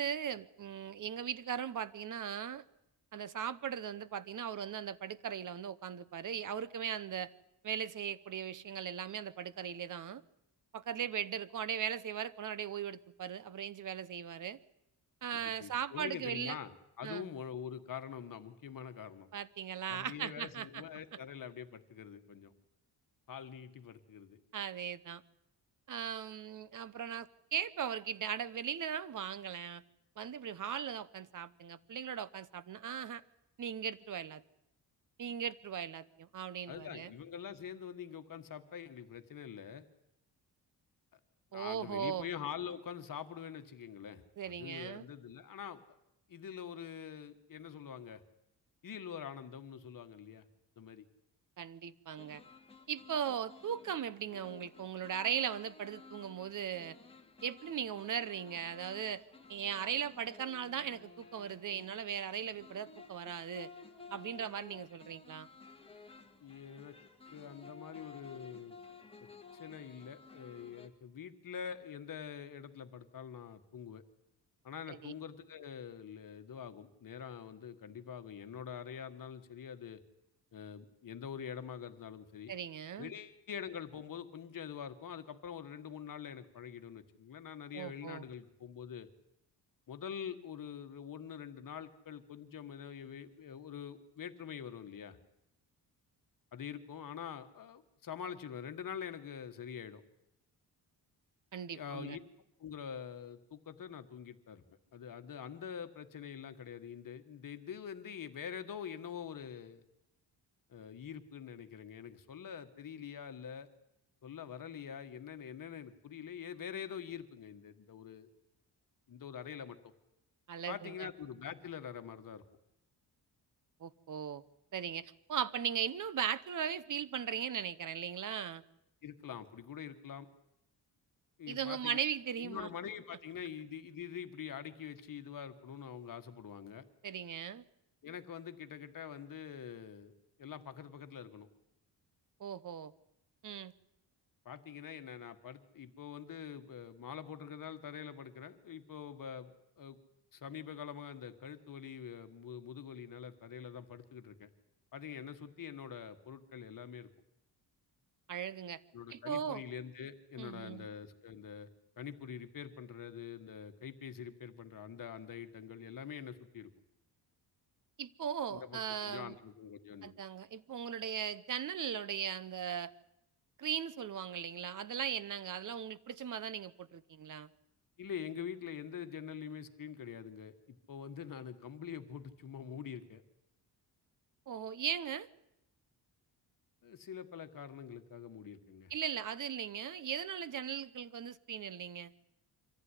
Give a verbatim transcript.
ம் எங்க வீட்டுக்காரரும் பார்த்தீங்கன்னா, அந்த சாப்பிடுறது வந்து பார்த்தீங்கன்னா, அவரு வந்து அந்த படுக்கறையில வந்து உட்காந்துருப்பாரு. அவருக்குமே அந்த வேலை செய்யக்கூடிய விஷயங்கள் எல்லாமே அந்த படுக்கறையிலே தான். பக்கத்திலேயே பெட் இருக்கும். அப்படியே வேலை செய்வாரு. கொஞ்ச நேரம் அப்படியே ஓய்வு எடுத்துப்பாரு. அப்புறம் எந்திச்சு வேலை செய்வாரு. ஆ இது சொன்னீங்க சாப்பாடுக்கு வெளில தெரியுமா? அ அதுவும் ஒ ஒரு காரணம் தான். முக்கியமான காரணம். பார்த்தீங்களா? வண்டியில வேலை செய்யும்போது தரையில அப்படியே படுத்துக்கிறது கொஞ்சம். கால் நீட்டி படுத்துக்கிறது. அதேதான். அம் அப்புறம் நான் கேட்பேன் அவர்கிட்ட, "அட வெளில தான் வாங்களேன். வந்து இப்படி ஹால்ல தான் உட்காந்து சாப்பிடுங்க. பிள்ளைங்களோட உட்காந்து சாப்பிடணும்." "ஆஹ நீ இங்க எடுத்துட்டு வா எல்லாத்தையும். நீ இங்க எடுத்துட்டு வா எல்லாத்தையும்." அதுதான். அப்படின்னுவாரு. இவங்கலாம் சேர்ந்து வந்து இங்க உட்கார்ந்து சாப்பிட்டா எங்களுக்கு பிரச்சனை இல்ல. அது ஓஹோ! வெளிய போய் ஹால்ல உட்கார்ந்து சாப்பிடுவேன்னு வச்சுக்கங்களேன். அது சரிங்க. அந்த இது இல்ல. ஆனா இதுல ஒரு என்ன சொல்லுவாங்க? இதில் ஒரு ஆனந்தம்னு சொல்லுவாங்க இல்லையா? அந்த மாரி. கண்டிப்பாங்க. இப்போ தூக்கம் எப்படிங்க உங்களுக்கு? உங்களோட அறையில வந்து படுத்து தூங்கும்போது, எப்படி நீங்க உணர்றீங்க? அதாவது, "என் அறையில படுக்கறனால தான் எனக்கு தூக்கம் வருது. என்னால வேற அறையில போய் படுத்தா தூக்கம் வராது." அப்படின்ற மாரி நீங்க சொல்றீங்களா? எனக்கு அந்த மாரி ஒரு பிரச்சனை இல்ல. அ எனக்கு வீட்ல எந்த இடத்துல படுத்தாலும் நான் தூங்குவேன். ஆனா எனக்கு சரி. தூங்குறதுக்கு ல இதுவாகும். நேரம் வந்து கண்டிப்பா ஆகும். என்னோட அறையா இருந்தாலும் சரி, அது அ எந்த ஒரு இடமாக இருந்தாலும் சரி. சரிங்க. வெளி இடங்கள் போம்போது கொஞ்சம் இதுவா இருக்கும். அதுக்கப்புறம் ஒரு ரெண்டு, மூணு நாள்ல எனக்கு பழகிடும்னு வச்சுக்கங்களேன். நான் நெறைய ஓஹோ! வெளிநாடுகளுக்கு போம்போது, முதல் ஒரு ஒன்று, ரெண்டு நாட்கள் கொஞ்சம் ஏதோ வே ஒரு வேற்றுமை வரும் இல்லையா? அது இருக்கும். ஆனா அ சமாளிச்சுருவேன். ரெண்டு நாள்ல எனக்கு சரியாயிடும். அ கண்டிப்பாங்க. தூங்குற தூக்கத்த நான் தூங்கிட்டு தான் இருப்பேன். அது அது அந்த பிரச்சனைலாம் கிடையாது. இந்த இந்த இது வந்து வேற ஏதோ என்னவோ ஒரு அ ஈர்ப்புன்னு நெனைக்கிறேங்க. எனக்கு சொல்ல தெரியலையா? இல்ல சொல்ல வரலையா? என்னன்னு என்னன்னு எனக்கு புரியல. ஏ வேற ஏதோ ஈர்ப்புங்க. இந்த இந்த ஒரு இந்த ஒரு அறையில மட்டும். அழகுங்க. பார்த்தீங்கன்னா, அது ஒரு பேச்சுலர் அறை மாரி தான் இருக்கும். ஓஹோ! சரிங்க. ஓ! அப்ப நீங்க இன்னும் பேச்சுலராவே ஃபீல் பண்றீங்கன்னு நெனைக்கிறேன் இல்லைங்களா? இருக்கலாம். அப்படி கூட இருக்கலாம். இது இது உங்க பார்த்தீங்கன்னா, மனைவிக்கு தெரியுமா? என்னோட மனைவி பார்த்தீங்கன்னா, இது இது இது இப்படி அடுக்கி வச்சு இதுவா இருக்கணும்னு அவங்க ஆசைப்படுவாங்க. சரிங்க. எனக்கு வந்து கிட்டத்தட்ட வந்து எல்லாம் பக்கத்து பக்கத்துல இருக்கணும். ஓஹோ! ம். பார்த்தீங்கன்னா, என்ன நான் படுத் இப்போ வந்து ப மாலை போட்டிருக்கிறதால தரையில படுக்கிறேன். இப்போ ப அ சமீப காலமா இந்த கழுத்து வலி, அ மு முதுகு வலினால தரையில தான் படுத்துக்கிட்டு இருக்கேன். பார்த்தீங்க என்ன சுத்தி என்னோட பொருட்கள் எல்லாமே இருக்கும். அழகுங்க. என்னோட இப்போ கணிப்பொறியிலேருந்து, என்னோட ம்ஹ்ம். அந்த ஸ் இந்த கணிப்பொறி ரிப்பேர் பண்றது, இந்த கைபேசி ரிப்பேர் பண்ற அந்த அந்த ஐட்டங்கள் எல்லாமே என்ன சுத்தி இருக்கும். இப்போ இந்த அ பக்கம் கொஞ்சம், அந்த பக்கம் கொஞ்சம்ன்னு. அதாங்க. இப்போ உங்களுடைய ஜன்னலுடைய அந்த ஸ்க்ரீன் சொல்லுவாங்க இல்லைங்களா? அதெல்லாம் என்னங்க? அதெல்லாம் உங்களுக்கு பிடிச்ச மாரி தான் நீங்க போட்டுருக்கீங்களா? இல்ல எங்க வீட்ல எந்த ஜன்னல்லையுமே ஸ்க்ரீன் கிடையாதுங்க. இப்போ வந்து நானு கம்பளிய போட்டு சும்மா மூடியிருக்கேன். ஓஹோ! ஏங்க? சில பல காரணங்களுக்காக மூடியிருக்கேங்க. இல்ல, இல்ல. அது இல்லைங்க. எதனால ஜன்னல்களுக்கு வந்து ஸ்க்ரீன் இல்லைங்க?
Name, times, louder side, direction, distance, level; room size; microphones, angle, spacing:
voice 1, 0.0-2.6 3.1-7.3 7.6-10.2 10.7-14.6 15.2-16.6 17.0-17.3 19.3-20.8 24.5-25.2 25.9-29.8 30.2-33.2 33.6-34.4 35.2-37.1 41.5-42.3 44.4-45.0 51.6-52.4 52.9-57.0 57.4-59.2 59.5-63.7 64.1-65.5 74.9-75.1 82.5-83.1 87.7-88.2 101.5-102.2 120.5-121.1 123.8-124.4 124.7-128.6 131.5-132.7 137.0-137.6 142.4-142.9 143.4-143.7 158.3-158.8 159.1-159.6 160.4-160.9 168.0-169.4 170.0-172.9 173.6-177.5 184.5-185.3 188.9-192.1, right 8 dB, 50° right, 0.9 m, -38 dB
voice 2, 15.3-19.3 19.9-22.5 23.3-24.4 36.7-39.9 41.5-45.8 46.3-48.2 48.8-50.5 50.8-51.0 66.4-66.9 67.3-68.8 69.2-69.3 69.6-74.0 74.6-80.0 80.5-82.5 83.0-89.1 89.9-95.2 96.5-100.0 101.7-102.2 102.6-104.6 104.9-109.8 110.7-113.7 114.2-118.3 119.1-119.9 120.7-122.4 129.0-130.3 131.4-132.0 132.4-136.8 138.0-140.1 140.4-141.5 144.4-149.5 149.8-150.0 150.3-154.5 154.9-157.1 158.9-161.7 162.0-166.7 168.5-170.1 178.0-183.2 186.8-188.9, left 8 dB, 50° left, 1.6 m, -45 dB
sound 1, 52.2-70.9, left 4 dB, 15° left, 2.1 m, -55 dB
24.5 x 15.0 x 9.9 m
wide cardioid pair, 135°, 41 cm